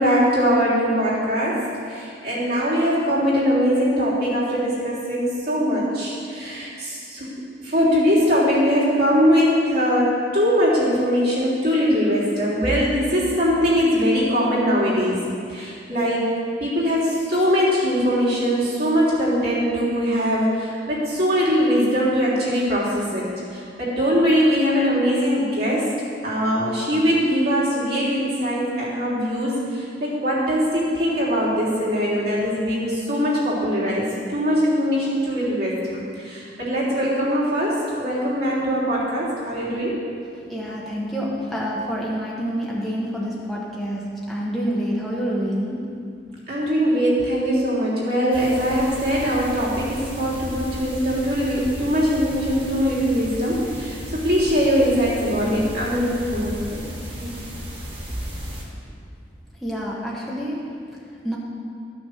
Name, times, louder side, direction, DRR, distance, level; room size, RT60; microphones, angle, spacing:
voice 1, 0.0-7.3 7.6-16.3 16.6-23.2 23.5-25.9 26.2-39.9 46.5-56.8 57.1-57.3, equal, 60° right, -7 dB, 3.3 m, -21 dB
voice 2, 40.5-46.0 59.6-61.4, equal, ahead, -5 dB, 1.0 m, -28 dB
sound 1, 48.3-58.6, equal, 30° right, 1.8 m, -35 dB
12.5 x 6.4 x 6.5 m, 2.4 s
head